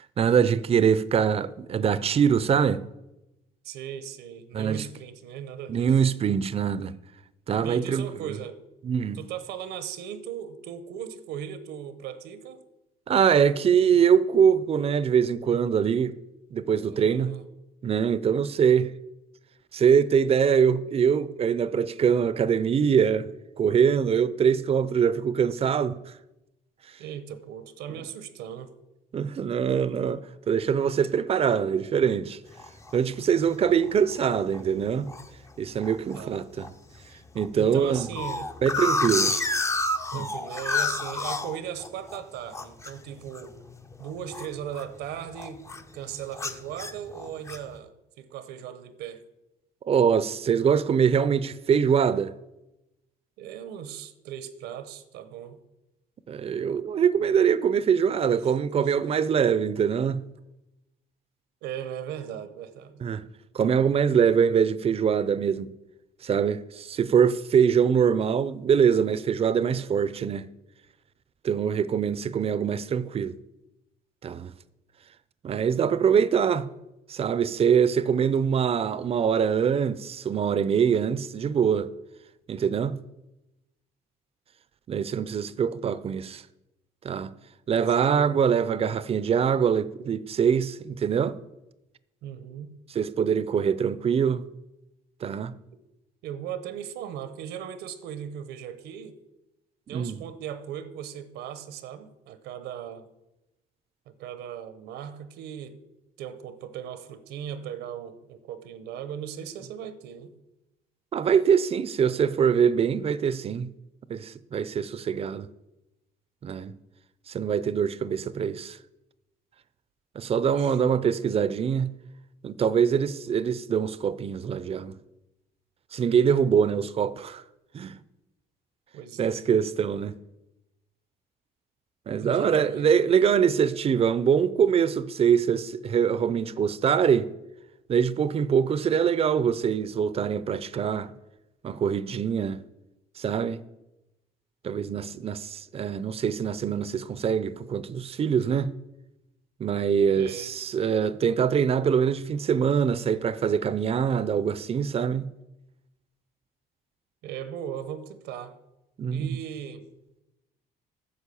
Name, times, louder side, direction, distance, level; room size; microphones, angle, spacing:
voice 1, 0.0-2.8 4.5-4.8 5.7-7.0 7.5-8.4 8.8-9.2 13.1-16.2 16.5-17.3 17.8-18.9 19.7-23.3 23.6-26.0 29.1-30.2 30.5-32.4 32.9-35.1 35.6-36.7 37.3-38.1 38.6-39.4 40.1-40.3 49.9-52.3 56.3-60.2 63.0-63.2 63.5-65.7 66.2-70.5 71.4-73.4 74.2-74.5 75.4-76.7 77.1-81.9 82.5-83.0 84.9-86.4 87.0-87.3 87.7-91.4 92.9-94.4 95.2-95.5 99.9-100.2 111.1-113.7 114.1-115.5 116.4-116.7 117.3-118.8 120.2-121.9 122.4-125.0 125.9-127.4 127.7-128.0 129.2-130.2 132.1-137.3 137.9-141.1 141.6-142.6 143.2-143.6 144.6-148.7 149.6-155.3 159.0-159.3, right 7 dB, 35° right, 0.5 m, -23 dB
voice 2, 3.6-5.9 7.6-8.6 9.1-12.6 16.9-17.5 27.0-28.7 36.1-36.5 37.5-38.5 40.1-43.6 44.0-49.2 53.4-55.6 58.8-59.1 61.6-63.0 88.1-88.5 92.2-92.7 96.2-99.2 99.9-103.1 104.1-105.8 106.2-110.3 120.6-121.1 128.9-129.4 132.2-132.9 150.1-150.5 157.2-158.6 159.1-159.8, right 9 dB, 90° right, 1.0 m, -38 dB
sound 1, 32.6-33.0 33.5-33.6 33.8-34.2 34.5-35.3 35.8-36.2 36.6-36.7 36.9-37.0 37.4-42.2 42.5-45.0 45.3-45.9 46.3-47.7, left 2 dB, 15° left, 0.6 m, -30 dB
9.7 x 6.1 x 6.9 m
cardioid pair, 110°, 17 cm